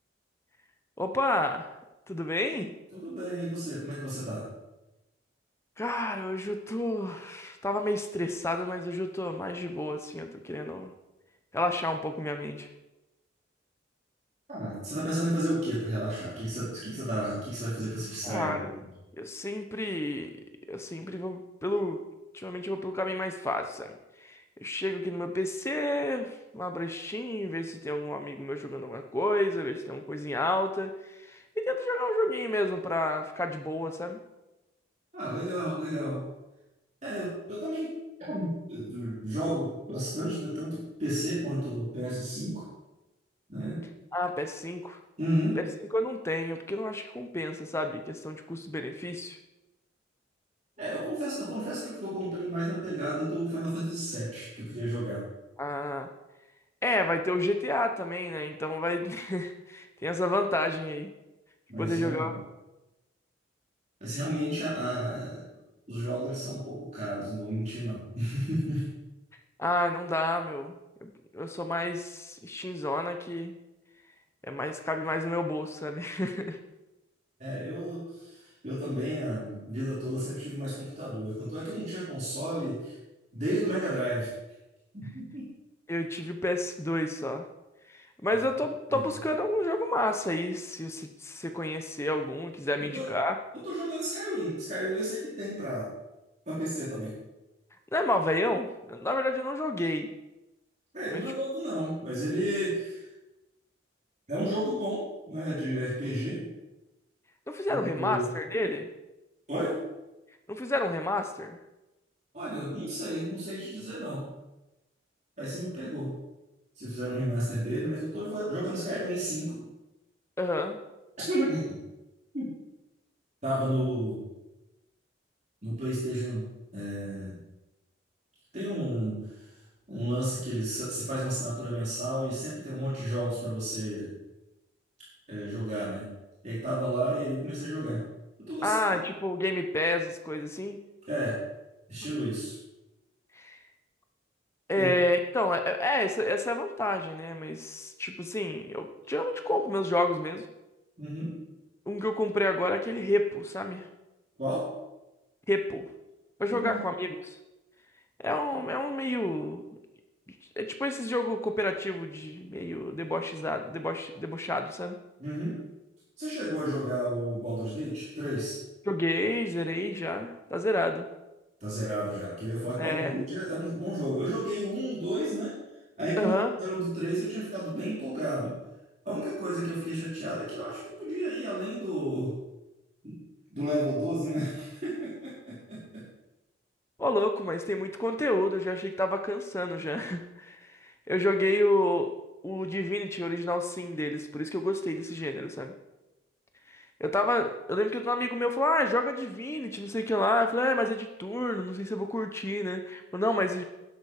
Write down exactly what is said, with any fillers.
Opa, tudo bem? Tudo bem, e você? Como é que você tá? Cara, hoje eu tô. Tava meio estressado, mas hoje eu tô mais de boa, assim. Eu tô querendo relaxar um pouco minha mente. Ah, você tá pensando em fazer o quê pra relaxar? O que que você, o que que você tá, o que que você vai fazer pra se distrair? Cara, eu sempre. Eu sempre vou pelo. Ultimamente eu vou pelo caminho mais fácil, sabe? Eu chego aqui no meu P C, abro a Steam, ver se tem algum amigo meu jogando alguma coisa, ver se tem alguma coisa em alta. E tento jogar um joguinho mesmo pra ficar de boa, sabe? Ah, legal, legal. É, eu, eu também eu jogo bastante, né? Tanto P C quanto P S cinco, né? Ah, P S cinco. Uhum. P S cinco eu não tenho, porque eu não acho que compensa, sabe? Questão de custo-benefício. É, eu confesso, eu confesso que eu, que eu comprei mais na pegada do Final Fantasy sete, que eu queria jogar. Ah, é, vai ter o G T A também, né? Então vai. Tem essa vantagem aí. De poder Mas, jogar. é, mas realmente a- a- os jogos eles são um pouco caros, não vou mentir, não. Ah, não dá, meu. Eu, eu sou mais Steamzona que é mais, cabe mais no meu bolso, sabe? É, eu, eu também, a vida toda, sempre tive mais computador. Tanto é que eu não tinha console desde o Mega Drive. Eu tive o P S dois só. Mas eu tô, tô buscando algum jogo massa aí. Se você, se você conhecer algum, quiser me Eu tô, indicar. eu tô jogando Skyrim. Skyrim eu sei que tem pra, pra P C também. Não é mal, velhão? Na verdade eu não joguei. É, ele Mas, não é tipo, novo não, mas ele é um jogo bom, né, de R P G. não fizeram Muito... remaster dele? Oi? Não fizeram um remaster? Olha, não sei, não sei te dizer não. Aí você me pegou. Se fizeram um remaster dele, mas eu tô jo- jogando Skyrim cinco. Aham. Tava no, no PlayStation. é, Tem um, um lance que eles, você faz uma assinatura mensal e sempre tem um monte de jogos para você é, jogar, né? E aí tava lá e aí eu comecei a jogar. Eu tô Ah, gostando. tipo Game Pass, as coisas assim. É, estilo isso. Eu, É, então, é, é, essa, essa é a vantagem, né? Mas, tipo assim, eu geralmente compro meus jogos mesmo. uhum. Um que eu comprei agora é aquele Repo, sabe? Qual? Repo. Pra jogar com Hum, amigos. É um, é um meio. É tipo esse jogo cooperativo de meio debochizado, deboche, debochado, sabe? uhum. Você chegou a jogar o Baldur's Gate três? Joguei, zerei já, tá zerado. Tá zerado já. Que eu ia falar que Baldur's Gate É. é um bom jogo. Eu joguei um, dois, né? Aí quando Aham. fizeram do três eu tinha ficado bem empolgado. A única coisa que eu fiquei chateado é que eu acho que podia ir além do, do level doze, né? Ô, louco, mas tem muito conteúdo, eu já achei que tava cansando já. Eu joguei o, o Divinity Original Sin deles, por isso que eu gostei desse gênero, sabe? Eu tava. Eu lembro que um amigo meu falou, ah, joga Divinity, não sei o que lá. Eu falei, ah, mas é de turno, não sei se eu vou curtir, né? Eu, não, mas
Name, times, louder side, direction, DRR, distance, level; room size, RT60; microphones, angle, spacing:
voice 1, 1.0-1.7 2.1-2.7 5.8-10.9 11.5-12.7 18.2-18.7 19.2-20.3 20.7-22.0 22.3-23.9 24.2-34.2 44.1-45.0 45.9-49.4 55.6-56.1 56.8-61.1 61.8-62.3 69.6-73.6 74.5-76.6 85.9-87.4 87.9-93.4 97.9-100.1 101.1-101.2 107.5-108.9 110.5-111.6 120.4-120.8 138.6-140.8 142.0-142.1 143.4-143.6 144.7-150.5 151.9-153.9 155.5-155.9 156.4-157.4 158.2-159.6 160.3-165.0 168.9-171.1 172.8-173.2 176.2-176.5 187.0-192.1 192.4-195.7 196.7-203.6, left 1 dB, 15° left, 6 dB, 0.8 m, -30 dB
voice 2, 2.9-4.5 14.5-18.9 35.1-36.2 37.0-37.9 38.3-42.7 43.5-43.8 45.2-45.6 50.8-55.2 61.7-62.4 64.0-65.4 65.9-68.9 77.4-83.0 83.3-84.3 84.9-85.5 88.9-89.1 92.8-93.1 93.5-95.9 96.5-97.1 100.9-103.1 104.3-106.4 107.7-108.2 109.5-109.7 112.3-114.3 115.4-116.1 116.8-119.6 121.2-121.8 122.3-122.5 123.4-124.2 125.6-126.5 126.7-127.4 128.5-129.5 129.9-134.1 135.3-136.1 136.4-138.0 138.5-139.0 141.1-141.4 141.9-142.6 144.7-144.9 151.0-151.3 154.4-154.7 156.5-156.8 165.2-165.6 166.2-168.6 171.6-175.5 176.0-178.5 179.0-182.4 183.0-183.2 183.5-186.0, right 1 dB, 35° right, -8 dB, 4.4 m, -32 dB
11.5 x 11.5 x 5.0 m, 1.0 s
head